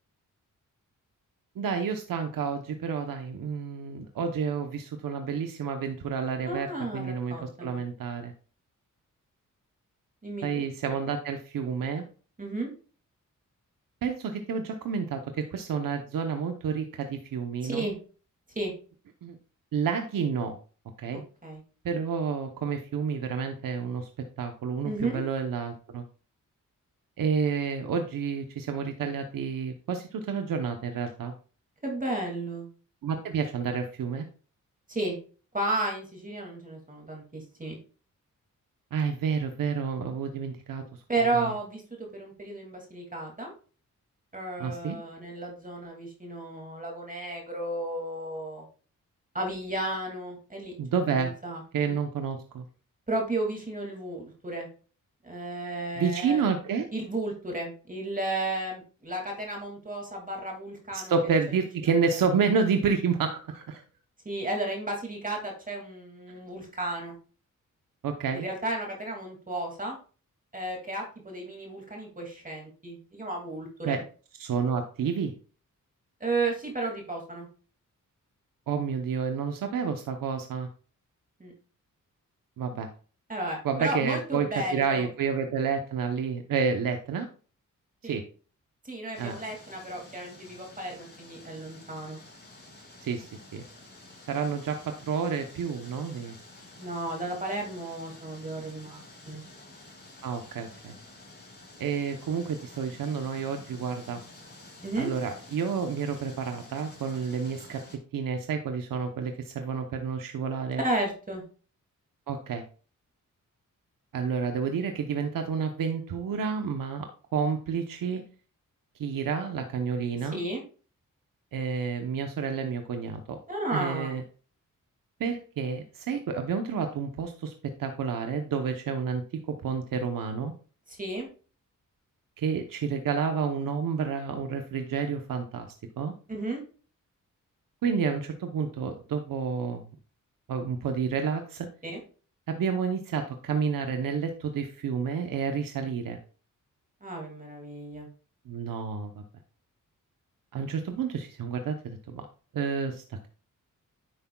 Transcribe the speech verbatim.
Dai, io stanca oggi, però dai, mhmm, oggi ho vissuto una bellissima avventura all'aria aperta, Ah, quindi non mi posso raccontami. lamentare. Dimmi Sai, siamo tutto. andati al fiume. Mh-mh. Penso che ti ho già commentato che questa è una zona molto ricca di fiumi, no? Sì, sì. Laghi no, okay, Okay. però come fiumi veramente uno spettacolo, uno più Mh-mh. bello dell'altro. E oggi ci siamo ritagliati quasi tutta la giornata in realtà. Che bello. Ma a te piace andare al fiume? Sì, qua in Sicilia non ce ne sono tantissimi. Ah, è vero, è vero, avevo dimenticato, scusami. Però ho vissuto per un periodo in Basilicata, Ah sì? uhm, nella zona vicino Lago Negro, Avigliano e lì ce ne sono un Dov'è? Che sacco. non conosco. Proprio vicino il Vulture. Vicino Ehm, al che? il Vulture, il la catena montuosa barra vulcano Sto che per c'è dirti che ne so meno di prima. Sì, allora in Basilicata c'è un vulcano. In Okay. realtà è una catena montuosa, ehm, che ha tipo dei mini vulcani quiescenti. Si chiama Vulture. Beh, sono attivi? Uhm, sì, però riposano. Oh mio Dio, e non lo sapevo 'sta cosa. Mh. Vabbè. Eh vabbè, Vabbè però che molto poi capirai, bello. poi avete l'Etna lì eh, l'Etna? Sì. Sì. Sì, noi abbiamo Ah. l'Etna, però chiaramente vivo a Palermo e quindi è lontano. Sì, sì, sì. Saranno già quattro ore e più, no, di No, da da Palermo sono due ore di macchina. Ah, okay, okay. E comunque ti stavo dicendo, noi oggi guarda, Mh-mh. allora io mi ero preparata con le mie scarpettine, sai quali sono? Quelle che servono per non scivolare? Certo. Okay. Allora, devo dire che è diventata un'avventura, ma complici Kira, la cagnolina, Sì. ehm, mia sorella e mio cognato. Ah. Ehm, perché sai que abbiamo trovato un posto spettacolare dove c'è un antico ponte romano Sì. che ci regalava un'ombra, un refrigerio fantastico. Mh-mh. Quindi a un certo punto, dopo poi un po' di relax, Sì. abbiamo iniziato a camminare nel letto del fiume e a risalire. Ah, che meraviglia. No, vabbè. A un certo punto ci siamo guardati e ho detto: "Ma, uhm, sta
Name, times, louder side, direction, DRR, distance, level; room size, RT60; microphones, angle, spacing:
voice 1, 1.6-8.3 10.4-12.0 14.0-17.9 19.2-19.4 19.7-20.5 21.0-21.2 21.8-24.1 24.4-26.0 27.2-31.3 33.0-34.3 38.9-40.8 41.3-41.5 44.6-45.0 50.8-51.3 51.7-52.6 56.0-56.8 60.9-63.8 68.0-68.4 73.9-74.0 74.4-75.3 78.7-80.7 82.6-82.9 83.6-87.3 88.0-88.2 89.2-89.4 93.0-93.6 94.3-96.4 100.2-100.9 101.8-104.2 105.0-107.8 108.1-110.8 112.3-112.6 114.1-118.2 119.0-120.4 121.5-123.4 123.7-124.2 125.2-127.5 127.8-129.2 129.5-130.5 132.4-135.7 136.0-136.1 137.8-139.8 140.5-141.7 142.5-146.2 148.5-149.1 150.5-152.3 152.5-153.3, right 6 dB, 90° right, 5 dB, 0.9 m, -30 dB
voice 2, 6.5-7.8 10.2-10.6 12.4-12.7 17.6-18.0 18.6-18.7 21.1-21.6 24.8-25.2 31.8-32.7 34.9-35.2 35.5-37.8 41.1-43.5 44.3-48.7 49.3-51.6 51.9-52.0 53.1-54.7 55.2-56.4 56.9-61.2 64.2-67.2 68.3-70.0 70.5-74.0 76.2-77.5 81.4-81.5 83.3-85.1 88.0-88.2 88.8-92.2 96.8-99.4 104.8-105.1 110.8-111.4 120.3-120.6 123.5-124.2 130.9-131.3 136.3-136.6 141.8-142.0 147.0-148.1, right 2 dB, 25° right, 0 dB, 2.4 m, -33 dB
sound 1, 89.1-108.0, left 2 dB, 35° left, 4.2 m, -50 dB
10.0 x 7.8 x 2.3 m, 0.39 s
wide cardioid pair, 100°, 32 cm